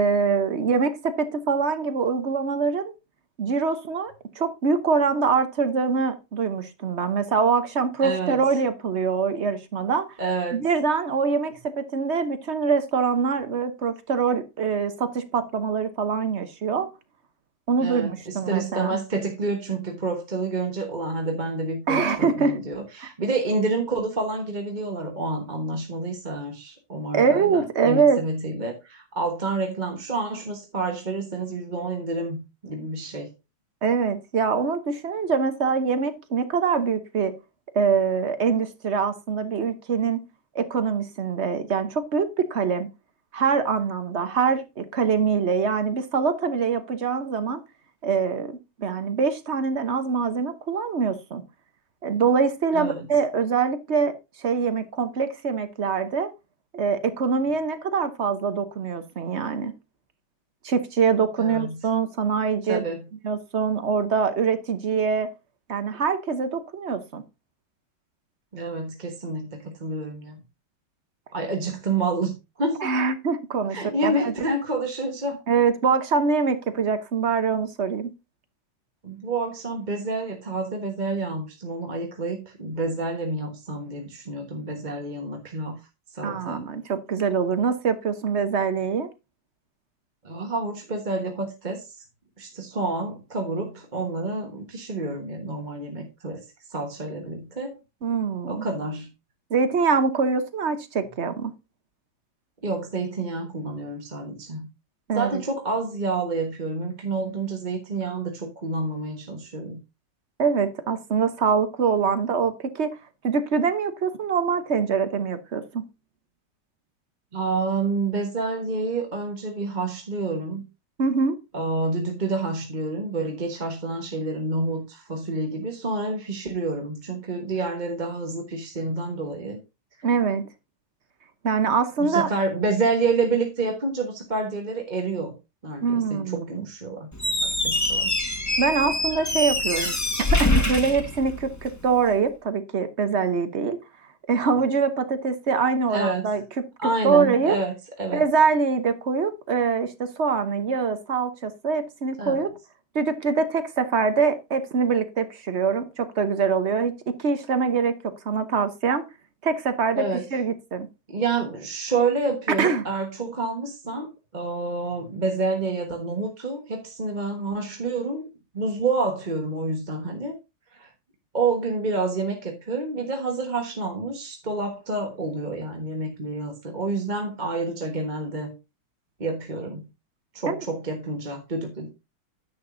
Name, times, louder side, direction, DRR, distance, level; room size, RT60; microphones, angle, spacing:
voice 1, 0.0-2.9 3.4-10.1 10.5-16.9 17.7-19.0 21.9-22.6 27.1-28.2 33.8-37.3 37.7-40.2 40.5-42.9 43.3-47.6 48.0-51.4 52.0-54.1 54.4-56.3 56.7-59.7 60.6-62.8 63.2-65.3 65.7-67.2 72.8-74.3 75.5-78.1 86.2-89.1 98.0-98.7 99.5-101.5 105.1-105.4 110.4-113.0 113.2-115.9 121.0-121.4 130.0-130.5 131.4-132.3 135.8-136.7 138.6-140.0 140.3-143.8 144.3-147.6 148.1-152.5 152.9-159.1 159.4-160.1 160.3-160.9 162.5-162.8 180.5-180.6, right 5 dB, 45° right, 10 dB, 0.9 m, -24 dB
voice 2, 8.0-8.4 10.2-10.6 17.8-33.3 52.7-53.0 61.4-61.9 62.7-63.0 68.5-70.4 71.3-72.9 73.7-75.4 79.0-85.8 86.1-86.6 90.2-92.0 92.4-97.7 98.5-99.1 102.6-104.7 105.1-109.8 117.3-120.6 121.5-129.6 130.0-130.1 132.0-135.3 135.6-137.1 137.4-138.1 145.9-146.3 146.8-148.2 152.2-152.4 159.9-160.2 161.1-168.3 168.5-170.4 170.7-170.9 171.3-178.5 179.2-179.9 180.3-181.9, right 3 dB, 25° right, 2 dB, 1.2 m, -28 dB
Squeak, 137.1-141.8, left 1 dB, 15° left, 0.7 m, -24 dB
10.5 x 8.8 x 2.6 m, 0.25 s
omnidirectional pair, 2.2 m